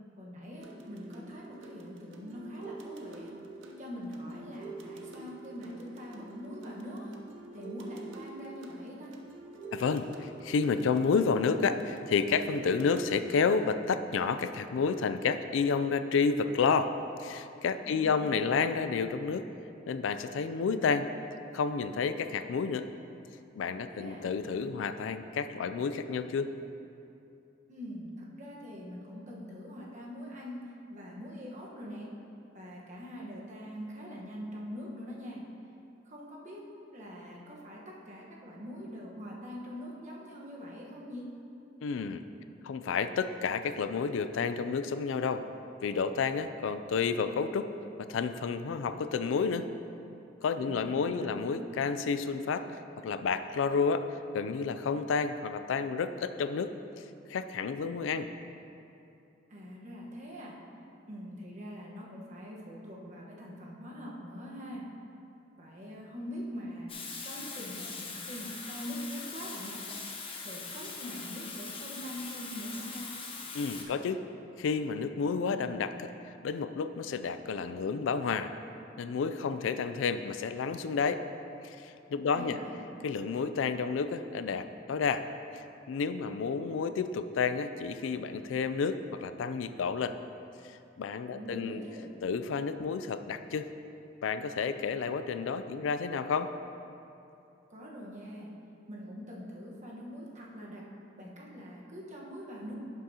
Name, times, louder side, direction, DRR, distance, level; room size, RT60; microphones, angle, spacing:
voice 1, 0.2-3.3 3.8-7.1 7.5-9.1 17.8-18.3 23.9-24.3 27.7-30.6 30.9-32.1 32.5-35.4 36.0-36.6 36.9-41.3 50.6-51.5 59.5-60.6 61.1-64.9 65.6-70.0 70.4-73.1 82.3-82.8 91.3-92.1 97.7-98.5 98.9-100.8 101.1-102.7, equal, 40° right, -3 dB, 1.2 m, -43 dB
sound 1, 0.6-13.3, right 3 dB, 85° right, 0.7 m, -47 dB
voice 2, 9.7-16.9 17.2-19.4 19.9-21.1 21.5-22.9 23.6-26.5 41.8-42.2 42.6-45.4 45.8-47.7 48.1-49.7 50.4-52.6 53.0-54.1 54.3-56.7 57.3-58.3 73.5-74.2 74.6-76.1 76.4-78.5 79.0-81.2 81.6-82.6 83.0-85.2 85.5-90.2 91.0-91.8 92.2-93.7 94.2-96.5, left 5 dB, 90° left, 11 dB, 0.4 m, -30 dB
Water tap faucet / Sink (filling or washing), 66.9-73.8, left 4 dB, 30° left, 0.8 m, -41 dB
11.5 x 6.2 x 2.8 m, 2.7 s
head